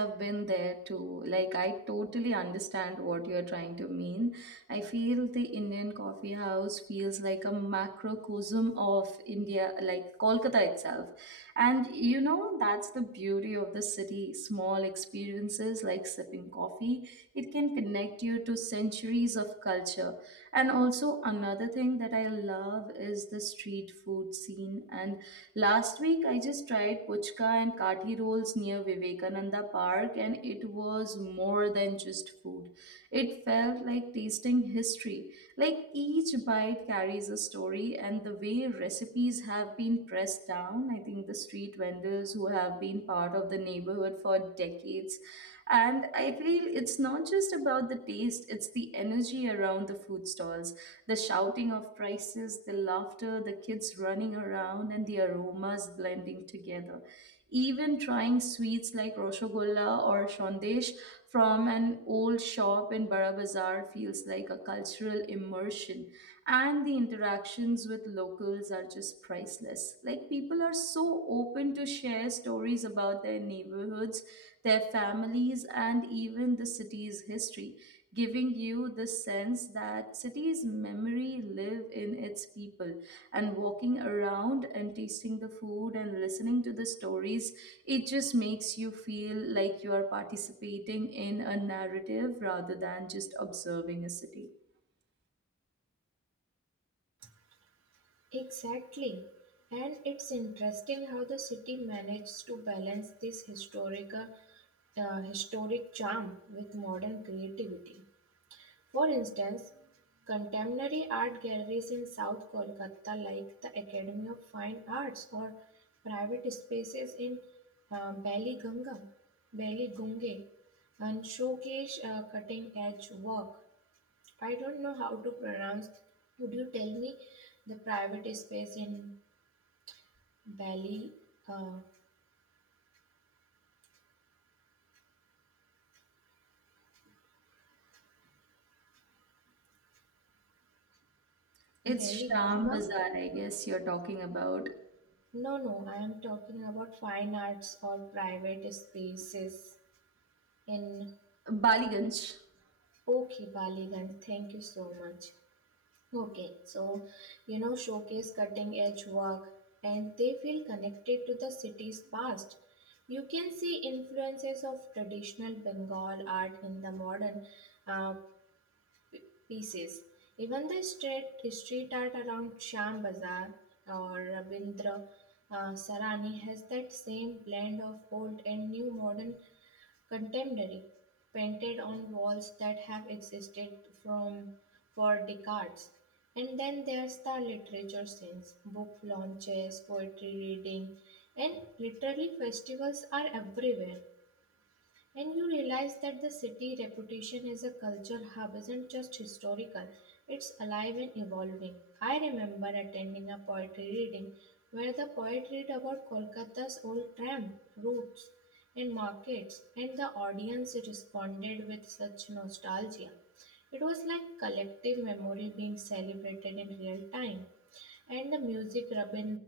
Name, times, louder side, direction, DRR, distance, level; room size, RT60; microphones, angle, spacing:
voice 1, 0.0-94.5 141.8-144.7 151.5-152.4, right 2 dB, 55° right, 3 dB, 1.5 m, -32 dB
voice 2, 98.3-99.2 99.7-104.6 104.9-108.0 108.5-109.7 110.3-115.5 116.0-117.4 117.9-119.0 119.5-120.4 121.0-123.5 124.4-125.9 126.4-129.1 129.9-130.0 130.5-131.1 131.5-131.8 141.8-142.8 145.3-149.6 150.7-151.1 153.1-155.3 156.1-159.4 159.8-162.4 163.1-168.2 169.5-170.0 170.4-173.5 173.9-175.0 175.5-180.8 181.3-183.7 184.0-184.5 185.0-185.9 186.3-194.0 195.1-204.3 204.7-208.3 208.7-217.5 217.7-219.4, right 2 dB, 80° right, 2 dB, 1.5 m, -37 dB
18.5 x 7.9 x 6.7 m, 0.80 s
head